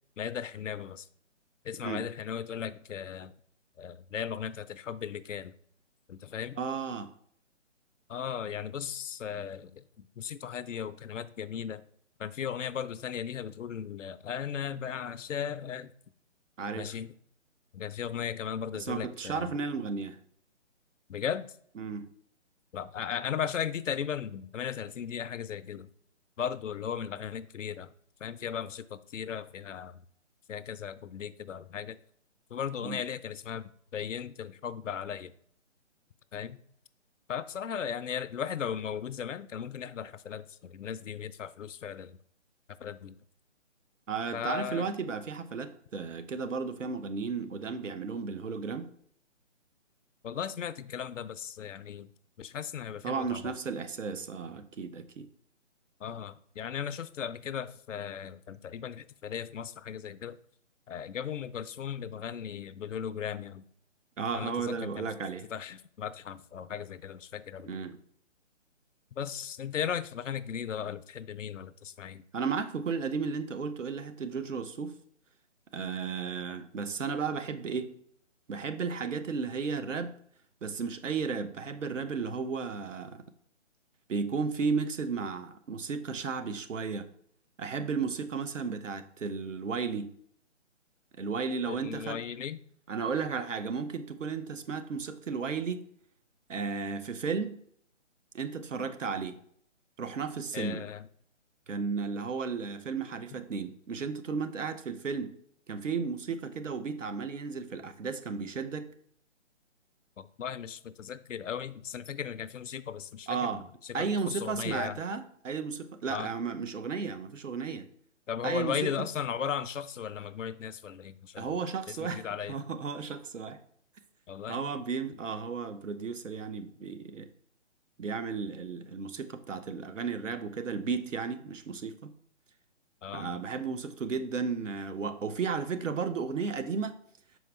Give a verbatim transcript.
ميادة الحناوي مثلا. اسمع ميادة امم. الحناوي تقول لك آه، آه، اللي هي الاغنيه بتاعت الحب اللي كان. انت فاهم؟ اه. اه يعني بص، آه، موسيقى هاديه وكلمات جميله. كان في اغنيه برضو ثانيه ليها بتقول آه، انا بعشقك. عارف. ماشي. كان في اغنيه كمان برضو بس بتقول ما لك كنتش اعرف آه، ان هي اللي مغنياها. بجد. امم. لا آه، آه، انا بعشقك دي تقريبا ثمانية وثلاثين دقيقه حاجه زي كده. برضو اللي هو من الاغاني الكبيره، فاهم؟ فيها بقى موسيقى كتيره، فيها فيها كذا كوبليه كده ولا حاجه. في برضو اغنيه ليها كان اسمها بينت الحب عليا. فاهم؟ فبصراحة يعني الواحد لو موجود زمان كان ممكن يحضر حفلات الناس دي ويدفع فلوس فعلا الحفلات دي. آه، انت عارف فا دلوقتي بقى في حفلات آه، كده برضو فيها مغنيين قدام بيعملوهم بالهولوجرام. والله سمعت الكلام ده، بس يعني مش حاسس ان هيبقى فيها طبعا متعة مش برضه. نفس الاحساس، اه اكيد اكيد. اه يعني انا شفت قبل كده في، كان تقريبا احتفالية في مصر حاجة زي كده، آه، جابوا ام كلثوم بتغني بالهولوجرام يعني. اه، انا هو ده اللي اتذكر كانت بقولك عليه. افتتاح متحف او حاجة زي كده، مش فاكر قوي. مم. بس انت ايه رأيك في الاغاني الجديدة بقى؟ اللي بتحب مين ولا بتسمع ايه؟ انا معاك في كل القديم اللي انت قلته الا حته جورج وسوف. آه بس انا بقى بحب ايه؟ بحب الحاجات اللي هي الراب. بس مش اي راب، بحب الراب اللي هو بيكون فيه ميكسد مع موسيقى شعبي شويه. احب الموسيقى مثلا بتاعت الوايلي. الوايلي لو انت خدت. الوايلي. انا اقول لك على حاجه، ممكن تكون انت سمعت موسيقى الوايلي آه في فيلم انت اتفرجت عليه، رحناه في السينما. آه كان اللي هو الفيلم حريفة اتنين. مش انت طول ما انت قاعد في الفيلم كان في موسيقى كده وبيت عمال ينزل في الأحداث كان بيشدك؟ والله مش متذكر قوي، بس انا فاكر ان كان في موسيقى، بس مش فاكر اه، الموسيقى أي تخص موسيقى اغنيه يعني. سمعتها، أي موسيقى، لا اه م- مش أغنية، ما فيش أغنية. طب هو أي الوايلي ده موسيقى. اصلا عباره عن شخص ولا مجموعه ناس ولا ايه؟ عشان هو شخص اسم واحد. جديد عليا. هو شخص واحد. والله. هو بي... اه هو بروديوسر يعني بي... بيعمل ال- الموسيقى بتاعت الأغاني الراب وكده، البيت يعني مش موسيقى. اه آه بحب موسيقته جدا. آه و- وفي على فكرة برضو أغنية قديمة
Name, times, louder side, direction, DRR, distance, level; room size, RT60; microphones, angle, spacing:
voice 1, 0.2-1.1 1.6-3.3 3.8-5.5 6.1-6.6 8.1-11.8 12.2-15.9 16.8-17.1 17.7-19.5 21.1-21.5 22.7-25.9 26.4-27.9 28.2-30.0 30.5-32.0 32.5-35.3 36.3-36.6 37.3-42.2 42.8-43.2 44.3-44.9 50.2-52.1 52.4-53.5 56.0-60.4 60.9-63.6 64.3-65.1 65.5-67.7 69.1-72.2 91.7-92.6 100.5-101.1 110.2-115.0 116.1-116.3 118.3-121.5 121.9-122.6 124.3-124.7 133.0-133.3, left 8 dB, 85° left, 14 dB, 0.5 m, -37 dB
voice 2, 6.6-7.1 16.6-17.0 18.7-20.2 21.8-22.1 32.8-33.0 44.1-48.9 53.0-55.3 64.2-65.4 67.7-68.0 72.3-74.9 75.7-77.9 78.5-80.2 80.6-83.2 84.1-87.1 87.6-90.1 91.2-92.2 92.9-95.8 96.5-97.6 98.3-99.4 100.0-100.9 101.7-105.4 105.7-108.9 113.3-113.6 113.9-117.9 118.4-118.9 121.4-123.6 124.5-127.3 128.0-132.1 133.1-137.0, right 5 dB, 85° right, 10 dB, 0.7 m, -34 dB
6.1 x 4.7 x 3.3 m, 0.65 s
figure-of-eight pair, 150°, 36 cm